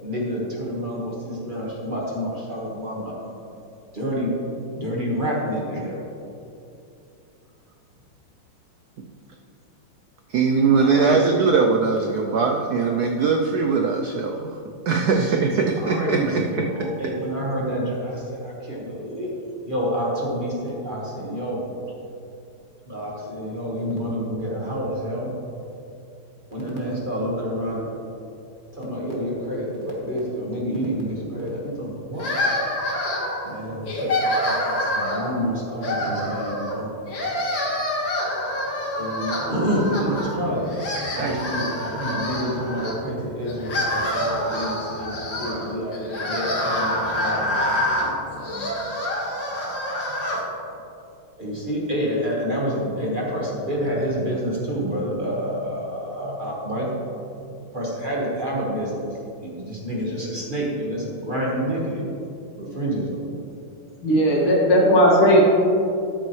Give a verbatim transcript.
nigga turn around goes to smash about to my shower mama. Dirty, dirty rap nigga. He ain't even really had to do that with us, good boy. He would have been good free with us, yo. When I heard that joke, I said, I can't believe it. Yo, I told these things, I said, yo, I said, yo, you want to go get a house, yo? When that man started looking around, talking about, yo, you crazy like this, yo, nigga, you didn't get crazy. I'm talking about, what? You see, and, and that was, and that person did have his business too, brother. Uh, uh, Mike, person had to have a business. This nigga just a snake, dude. This is a grimy nigga with fringes. Yeah, that, that's why I say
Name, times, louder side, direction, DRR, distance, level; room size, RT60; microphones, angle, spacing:
voice 1, 0.0-3.1 3.9-4.3 4.7-6.0 10.7-11.3 12.0-12.4 12.7-12.9 15.1-19.3 19.6-21.6 22.9-25.3 26.5-27.8 28.7-32.3 33.4-36.9 39.0-48.5 50.1-50.2 51.4-57.1 57.4-59.0 59.4-62.1 62.6-63.2, equal, 25° right, -4 dB, 1.5 m, -28 dB
voice 2, 10.3-14.6 14.9-16.6 41.2-41.4, right 4 dB, 75° right, 2 dB, 0.9 m, -21 dB
sound 1, 32.2-33.5 33.9-35.3 35.8-36.8 37.1-40.3 40.6-42.9 43.5-50.4, left 1 dB, 60° left, 2.4 m, -26 dB
voice 3, 64.0-65.4, equal, 85° left, -3 dB, 2.7 m, -16 dB
13.0 x 8.4 x 3.2 m, 2.6 s
omnidirectional pair, 2.3 m